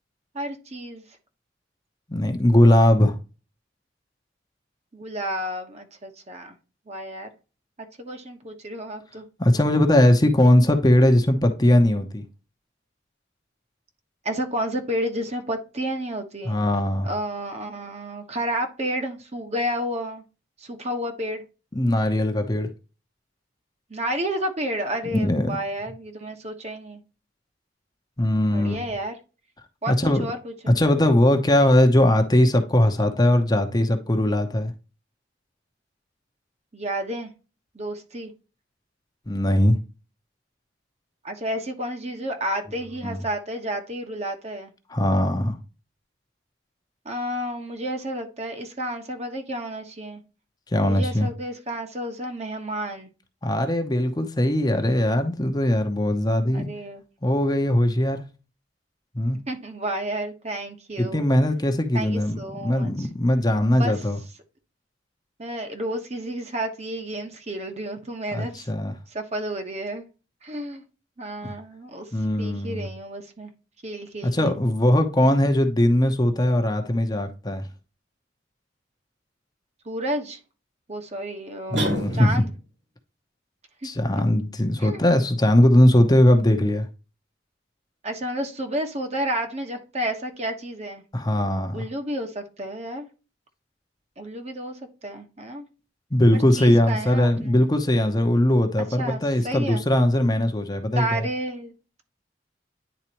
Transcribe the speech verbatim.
हर चीज। नहीं, गुलाब। गुलाब, अच्छा अच्छा। वाह यार, अच्छे क्वेश्चन पूछ रहे हो आप तो। अच्छा मुझे पता है, ऐसी कौन सा पेड़ है जिसमें पत्तियां नहीं होती? ऐसा कौन सा पेड़ है जिसमें पत्तियां नहीं होती? हाँ। अ, खराब पेड़, सूख गया हुआ, सूखा हुआ पेड़। नारियल का पेड़। नारियल का पेड़, अरे ये- वाह यार, ये तो मैंने सोचा ही नहीं। बढ़िया हम्म। यार। और अच्छा। पूछो और पूछो। अच्छा बता, वो क्या है जो आते ही सबको हंसाता है और जाते ही सबको रुलाता है? यादें, दोस्ती। नहीं। अच्छा, ऐसी कौन सी चीज जो आते ही हम्म, हंसाता है जाते ही रुलाता है? हाँ। आ, मुझे ऐसा लगता है इसका आंसर पता है क्या होना चाहिए। क्या होना मुझे ऐसा चाहिए? लगता है इसका आंसर हो सकता है मेहमान। अरे बिल्कुल सही। अरे यार तू तो यार बहुत ज़्यादा ही अरे हो गई है होशियार। हम्म। वाह यार, थैंक यू। इतनी मेहनत कैसे की थैंक यू तूने? सो मैं मच। मैं जानना बस, चाहता हूँ। मैं रोज किसी के साथ ये गेम्स खेल रही हूँ तो मेहनत अच्छा। सफल हो रही है। हाँ, उस सीख ही हम्म। रही हूँ बस मैं, खेल खेल अच्छा, के। वह कौन है जो दिन में सोता है और रात में जागता है? सूरज, वो सॉरी, चांद। चांद सोता है? सो- चांद को तूने सोते हुए कब देख लिया? अच्छा, मतलब सुबह सोता है रात में जगता है, ऐसा क्या चीज है? हाँ। उल्लू भी हो सकता है यार। उल्लू भी तो हो सकता है है ना? बट बिल्कुल सही चीज का है आंसर ना है, आपने। बिल्कुल सही आंसर, उल्लू होता है। पर अच्छा, पता है इसका सही है। दूसरा आंसर मैंने सोचा है, पता है क्या है? तारे।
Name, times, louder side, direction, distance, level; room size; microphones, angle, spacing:
voice 1, 0.3-1.0 4.9-6.6 6.9-7.3 7.8-9.3 14.2-16.6 17.0-20.2 20.6-21.4 23.9-27.0 28.5-29.2 29.8-30.7 36.7-37.3 37.7-38.3 41.2-44.7 47.0-50.2 50.8-53.1 56.5-57.0 59.5-61.3 61.9-63.1 63.8-63.9 65.4-68.7 69.1-70.1 70.4-70.8 71.2-72.1 72.4-73.5 73.8-74.6 79.8-80.4 80.9-82.5 83.8-83.9 84.8-85.0 88.0-91.0 91.7-93.1 94.2-95.7 96.3-97.6 99.0-99.8 101.0-101.7, right 1 dB, 35° right, 1.2 m, -31 dB
voice 2, 2.1-3.2 9.4-12.2 16.4-17.1 21.7-22.7 25.1-25.6 28.2-28.8 29.9-30.2 30.7-34.7 39.3-39.8 43.0-43.2 44.9-45.6 50.7-51.3 53.4-56.7 57.2-58.2 59.1-59.4 61.0-64.2 68.3-68.9 71.4-71.5 72.1-72.9 74.2-77.7 81.7-82.4 83.8-86.9 91.1-91.9 96.1-101.3, left 1 dB, 20° left, 0.8 m, -20 dB
sound 1, 81.7-82.6, right 1 dB, 70° right, 4.3 m, -28 dB
9.9 x 4.0 x 3.0 m
head